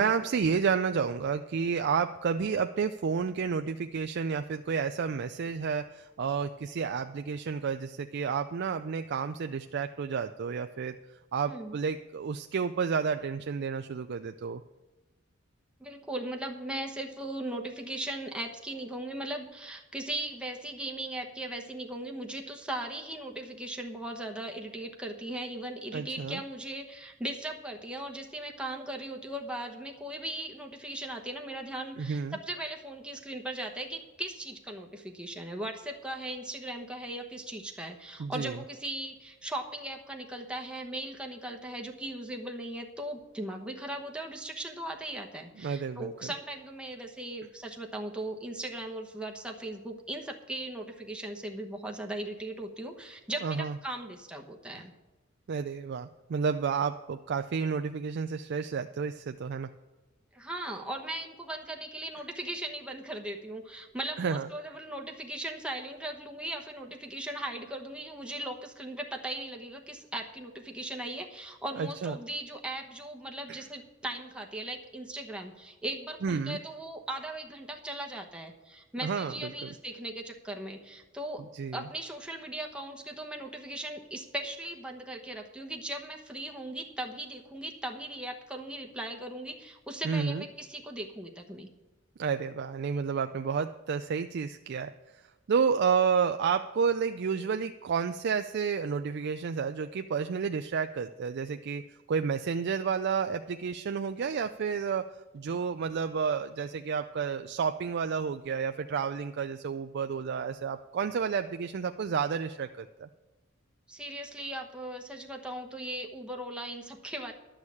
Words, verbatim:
मैं आपसे ये जानना चाहूँगा कि आप कभी अपने फ़ोन के नोटिफ़िकेशन या फिर कोई ऐसा मैसेज है अ, किसी एप्लीकेशन का जिससे कि आप ना अपने काम से डिस्ट्रैक्ट हो जाते हो या फिर आप हुँ, लाइक उसके ऊपर ज़्यादा अटेंशन देना शुरू कर देते हो? बिल्कुल, मतलब मैं सिर्फ़ नोटिफ़िकेशन ऐप्स की नहीं कहूँगी, मतलब किसी वैसी गेमिंग ऐप की या वैसी नहीं कहूँगी, मुझे तो सारी ही नोटिफ़िकेशन बहुत ज़्यादा इरिटेट करती हैं। इवन इरिटेट अच्छा। क्या, मुझे डिस्टर्ब करती हैं, और जिससे मैं काम कर रही होती हूँ और बाद में कोई भी नोटिफ़िकेशन आती है ना, मेरा ध्यान हुँ। सबसे पहले फ़ोन की स्क्रीन पर जाता है कि किस चीज़ का नोटिफ़िकेशन है, व्हाट्सएप का है, इंस्टाग्राम का है या किस चीज़ का है। और जी। जब वो किसी शॉपिंग ऐप का निकलता है, मेल का निकलता है जो कि यूज़ेबल नहीं है, तो दिमाग भी खराब होता है और डिस्ट्रैक्शन तो आता ही आता है। अरे तो बिल्कुल। सम टाइम तो मैं वैसे सच बताऊँ तो इंस्टाग्राम और व्हाट्सएप, फेसबुक, इन सब के नोटिफ़िकेशन से भी बहुत ज़्यादा इरिटेट होती हूँ, जब हाँ, मेरा हाँ। काम डिस्टर्ब होता है। अरे वाह! मतलब आप काफ़ी नोटिफ़िकेशन से स्ट्रेस रहते हो इससे तो, है ना? हाँ, और मैं इनको बंद करने के लिए नोटिफ़िकेशन ही बंद कर देती हूँ। मतलब मोस्ट हाँ। प्रोबेबल नोटिफ़िकेशन साइलेंट रख लूँगी या फिर नोटिफ़िकेशन हाइड कर दूँगी कि मुझे लॉक स्क्रीन पे पता ही नहीं लगेगा किस ऐप की नोटिफ़िकेशन आई है। और मोस्ट अच्छा। ऑफ दी जो ऐप जो मतलब जैसे टाइम खाती है, लाइक इंस्टाग्राम, एक बार खुलता है हुँ। तो वो आधा एक घंटा चला जाता है, हाँ, मैसेज या रील्स बिल्कुल। देखने के चक्कर में। तो जी। अपने सोशल मीडिया अकाउंट्स के तो मैं नोटिफ़िकेशन स्पेशली बंद करके रखती हूँ कि जब मैं फ्री होंगी तभी देखूँगी, तभी रिएक्ट करूँगी, रिप्लाई करूँगी, उससे पहले मैं हुँ। किसी को देखूँगी तक नहीं। अरे वाह! नहीं मतलब आपने बहुत सही चीज़ किया है। तो अ, आपको लाइक यूजुअली कौन से ऐसे नोटिफ़िकेशंस हैं जो कि पर्सनली डिस्ट्रैक्ट करते हैं? जैसे कि कोई मैसेंजर वाला एप्लीकेशन हो गया या फिर अ, जो मतलब अ, जैसे कि आपका शॉपिंग वाला हो गया या फिर ट्रैवलिंग का जैसे उबर, ओला ऐसे आप कौन से वाले एप्लीकेशंस आपको ज़्यादा डिस्ट्रैक्ट करता है? सीरियसली आप सच बताऊँ तो ये उबर, ओला इन सब के बारे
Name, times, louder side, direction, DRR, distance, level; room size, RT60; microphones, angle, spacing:
voice 1, 0.0-11.0 11.3-14.6 25.9-26.4 32.0-32.4 38.2-38.6 45.6-46.1 53.4-53.7 54.7-54.8 55.5-59.7 64.2-64.5 71.8-72.1 73.5-73.6 76.2-76.6 79.0-79.3 79.6-79.7 81.5-81.8 90.0-90.4 92.2-94.9 95.5-101.8 102.1-105.1 105.3-113.1, right 6 dB, 55° right, 8 dB, 0.4 m, -30 dB
voice 2, 11.4-11.8 15.8-54.9 60.3-81.5 81.7-91.7 113.9-117.3, right 1 dB, 5° right, 2 dB, 1.1 m, -38 dB
11.5 x 6.4 x 8.5 m, 1.2 s
head